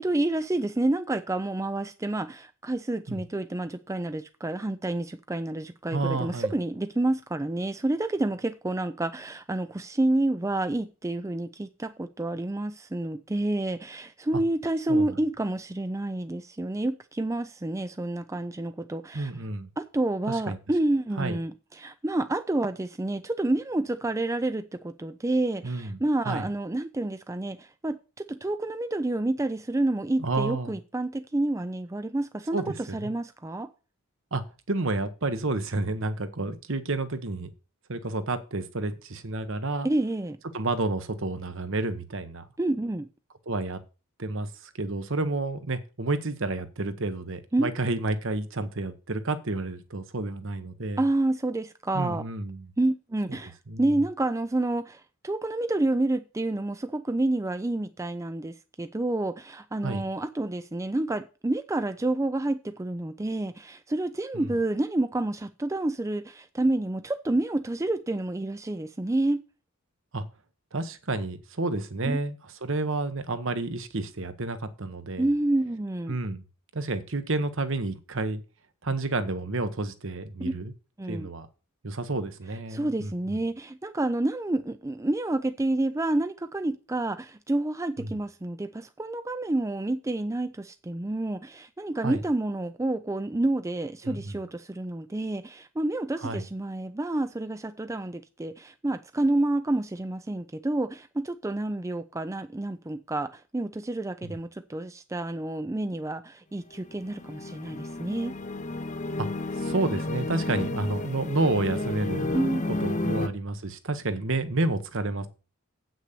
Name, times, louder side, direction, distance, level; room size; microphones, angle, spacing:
voice 1, 0.0-19.3 19.8-32.6 32.9-33.7 39.8-40.4 42.6-43.1 47.5-47.7 51.0-52.2 52.8-69.4 72.0-72.2 75.2-76.1 80.4-80.5 81.0-81.3 82.7-108.4 112.3-112.6 113.0-113.2, right 2 dB, 15° right, 0.4 m, -29 dB
voice 2, 5.9-6.5 14.9-15.2 19.1-19.7 20.3-20.6 21.2-21.4 25.6-26.0 26.2-26.5 30.2-30.7 32.5-33.1 34.3-34.4 34.7-37.5 37.9-39.9 40.5-42.5 43.5-43.8 44.2-51.0 51.9-52.7 53.3-53.4 53.7-53.9 59.8-60.0 64.3-64.6 70.1-70.2 70.7-75.3 76.1-76.4 76.7-78.4 78.8-80.7 81.1-81.5 81.8-83.4 88.0-88.1 92.0-92.2 94.0-94.4 96.2-96.4 104.2-104.4 109.2-109.3 109.6-112.4 112.8-115.3, right 2 dB, 60° right, 1.1 m, -30 dB
sound 1, 106.7-113.3, left 2 dB, 35° left, 0.7 m, -32 dB
8.2 x 6.2 x 6.8 m
head